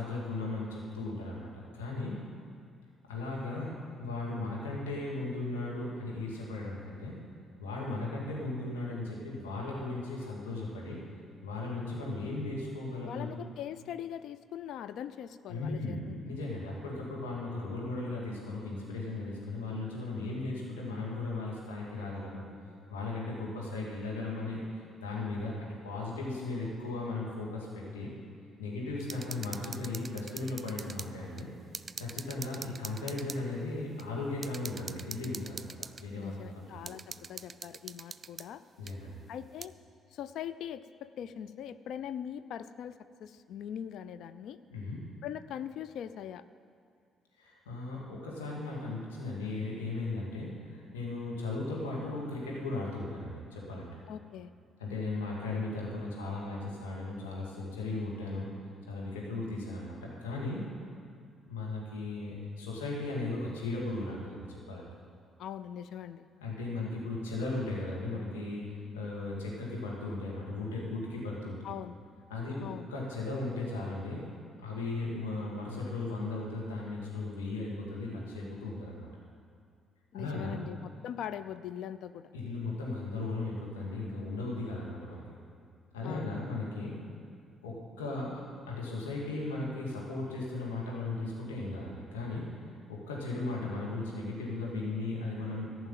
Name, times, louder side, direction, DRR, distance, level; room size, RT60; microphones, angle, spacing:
voice 1, 0.0-2.2 3.1-7.2 7.6-11.0 11.4-13.3 15.5-22.4 22.9-28.1 28.6-31.5 32.0-37.2 38.8-39.2 44.7-45.0 47.4-54.0 54.8-58.5 58.9-60.7 61.5-64.9 66.4-71.6 72.3-74.2 74.6-79.1 80.1-80.6 82.3-85.2 85.9-87.0 87.6-92.5 92.9-95.9, left 2 dB, 85° left, -4 dB, 2.3 m, -37 dB
voice 2, 13.0-16.3 36.2-37.0 37.3-38.6 39.3-39.7 40.1-44.6 45.2-46.4 54.1-54.5 65.4-66.3 71.6-72.0 72.6-72.9 80.1-82.3 86.0-86.4, left 9 dB, 65° left, 13 dB, 0.4 m, -41 dB
sound 1, 29.0-31.1 31.4-31.5 31.7-33.4 34.0-34.1 34.4-36.0 36.9-38.5 38.9-39.0 39.6-39.7, right 5 dB, 40° right, 0.4 m, -43 dB
13.5 x 6.0 x 9.1 m, 2.2 s
hypercardioid pair, 45°, 0 cm